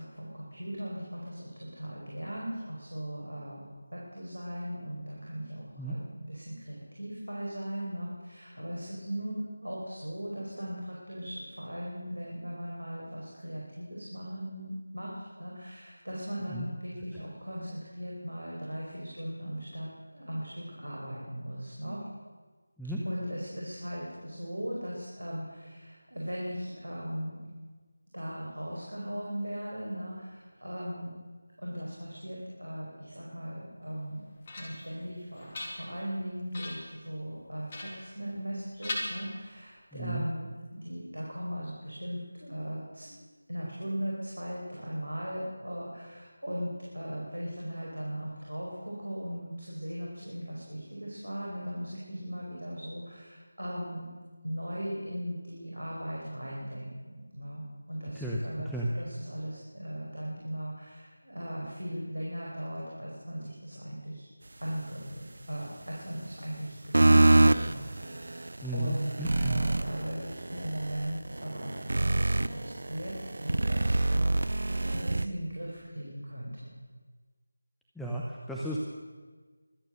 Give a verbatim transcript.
vom Computer und ich mache das auch total gern. Ich mache so, äh, Webdesign und da kann ich auch, Mhm. äh, 'n bisschen kreativ bei sein, ne? Aber es ist nun auch so, dass dann praktisch vor allem, we wenn man mal was Kreatives machen macht, ne, dass man Mhm. dann wirklich auch konzentriert mal drei, vier Stunden am Statt am Stück arbeiten muss, ne? Mhm. Und es ist halt so, dass, ähm, wenn ich, ähm, da rausgehauen werde, ne, ähm, und das passiert, äh, ich sage mal, ähm, äh, ständig, vor vor allen Dingen durch so, äh, Textme Messages, ne? Mhm. Ähm, die da kommen also bestimmt, äh, z in 'ner Stunde zwei, dreimal, äh, und, äh, wenn ich dann halt dann auch drauf gucke, um zu sehen, ob's irgendwas Wichtiges war, ne, dann muss ich mich immer wieder so, ähm, neu in die Arbeit reindenken, ne? Und das Okay, führt dann okay. dazu, dass es alles, äh, dann immer, äh, viel länger dauert, als man sich das eigentlich ange äh, als man das eigentlich geplant hat. Mhm. Und, ähm, da werde ich im Moment, äh, 'n bisschen frustriert, dass ich das, äh, 'n bisschen in 'n Griff kriegen könnte. Ja, das ist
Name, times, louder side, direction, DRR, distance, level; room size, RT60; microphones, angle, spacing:
voice 1, 0.0-22.0 23.0-27.4 28.1-31.1 31.6-34.2 34.5-43.1 43.5-54.1 54.4-64.3 64.6-76.7, equal, 90° right, -4 dB, 5.0 m, -38 dB
sound 1, 34.0-34.9 35.3-36.1 36.5-37.0 37.7-38.5 38.8-39.8, left 1 dB, 30° left, 2.7 m, -39 dB
voice 2, 39.9-40.2 58.2-58.4 58.7-58.9 68.6-69.6 78.0-78.8, right 1 dB, ahead, -5 dB, 0.8 m, -34 dB
sound 2, 66.9-75.3, right 2 dB, 60° right, 0.6 m, -26 dB
24.0 x 9.3 x 6.5 m, 1.4 s
figure-of-eight pair, 165°, 0 cm